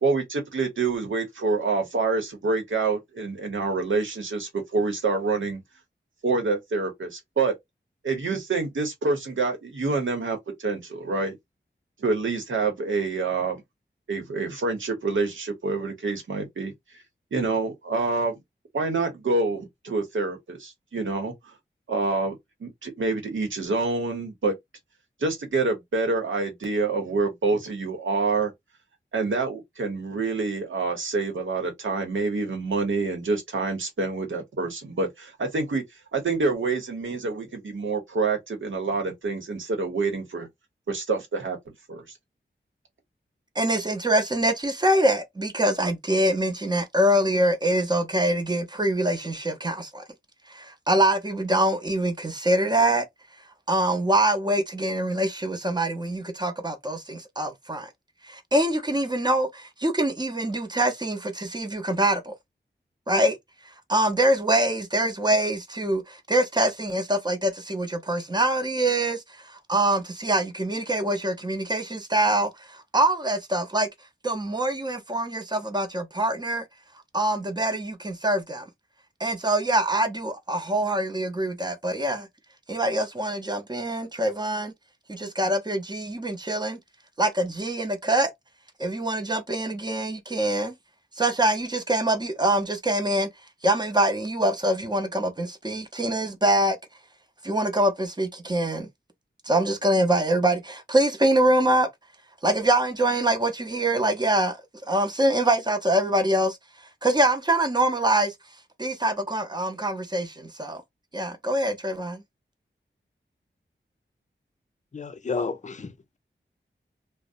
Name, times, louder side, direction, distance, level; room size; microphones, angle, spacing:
voice 1, 0.0-5.6 6.2-7.5 8.0-11.4 12.0-13.6 14.1-16.7 17.3-18.3 18.7-21.5 21.9-24.5 25.2-28.5 29.1-35.8 36.1-40.5 40.9-41.6 41.9-42.0, right 3 dB, 80° right, 0.8 m, -27 dB
voice 2, 43.6-50.0 50.5-53.0 53.7-57.9 58.2-62.3 63.1-63.4 63.9-73.9 74.2-76.6 77.1-78.7 79.2-82.3 82.7-84.7 85.1-86.8 87.2-88.3 88.8-90.7 91.2-93.3 93.6-96.8 97.4-98.9 99.5-101.9 102.4-104.6 104.9-106.6 107.0-108.3 108.8-110.8 111.1-112.2, right 1 dB, 20° right, 0.7 m, -24 dB
voice 3, 114.9-116.2, left 4 dB, 40° left, 0.4 m, -31 dB
2.6 x 2.0 x 2.4 m
wide cardioid pair, 60°, 20 cm